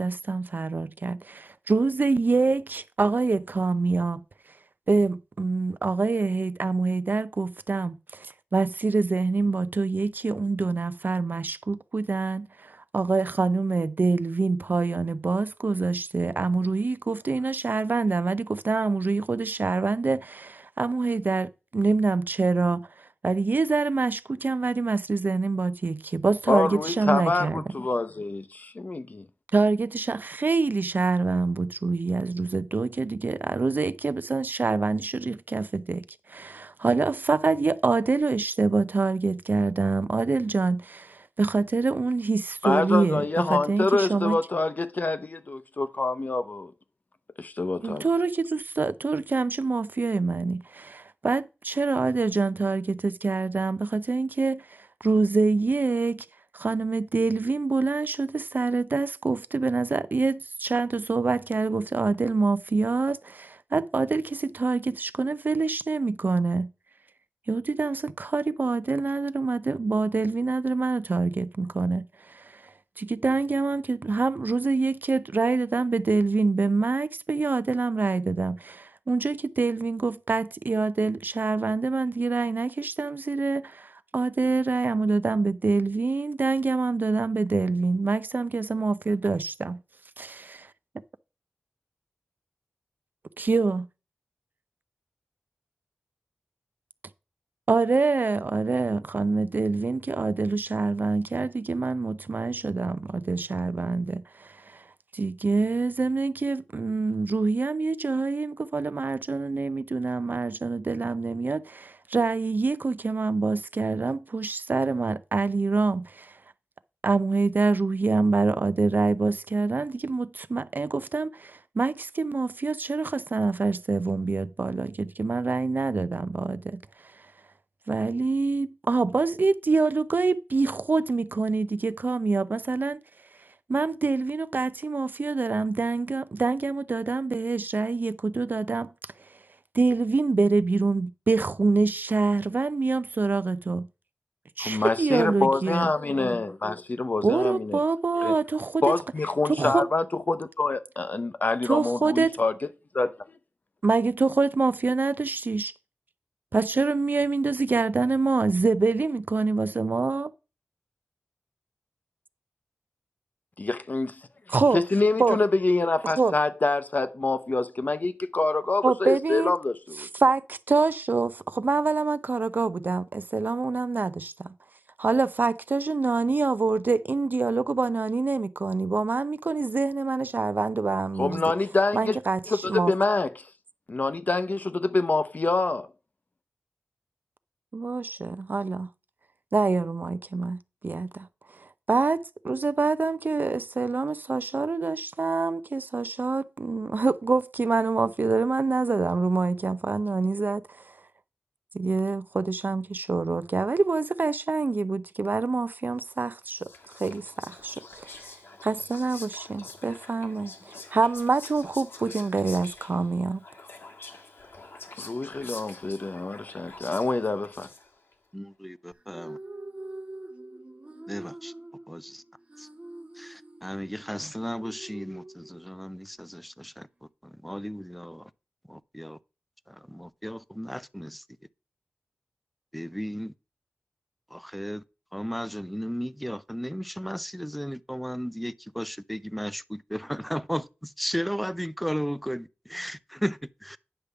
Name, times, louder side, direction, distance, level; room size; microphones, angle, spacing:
voice 1, 0.0-4.2 4.9-22.9 23.2-27.6 29.5-44.4 47.8-54.7 55.0-56.3 56.5-66.7 67.5-72.5 73.0-89.8 90.2-90.3 93.4-93.9 97.7-104.8 105.1-116.3 117.0-126.8 127.9-133.0 133.7-138.9 139.7-143.9 144.6-145.9 147.2-148.8 149.5-149.8 151.6-152.4 153.8-155.7 156.5-160.3 164.5-164.8 165.2-165.4 166.2-166.3 168.8-169.5 170.0-174.5 175.0-181.4 181.9-182.9 187.7-188.9 189.5-191.3 191.9-200.6 201.7-206.7 207.0-208.3 208.6-213.4, right 4 dB, 55° right, 0.5 m, -26 dB
voice 2, 26.5-29.3 42.6-46.7 47.4-48.1 144.6-147.8 148.2-148.4 148.8-152.5 152.9-153.4 163.6-164.3 164.7-170.1 181.2-182.2 182.5-183.5 183.9-185.9 215.0-217.7, left 3 dB, 45° left, 0.7 m, -26 dB
Whispering, 206.2-218.1, left 3 dB, 80° left, 1.4 m, -46 dB
voice 3, 218.3-219.4 221.1-221.5 221.9-222.2 222.6-222.7 223.2-226.9 227.4-228.2 228.7-229.2 229.9-231.2 232.7-233.3 234.3-234.8 235.1-240.7 241.0-243.8, equal, ahead, 0.5 m, -34 dB
sound 1, 218.9-226.0, right 2 dB, 35° right, 0.8 m, -44 dB
9.7 x 3.5 x 6.8 m
wide cardioid pair, 60°, 4 cm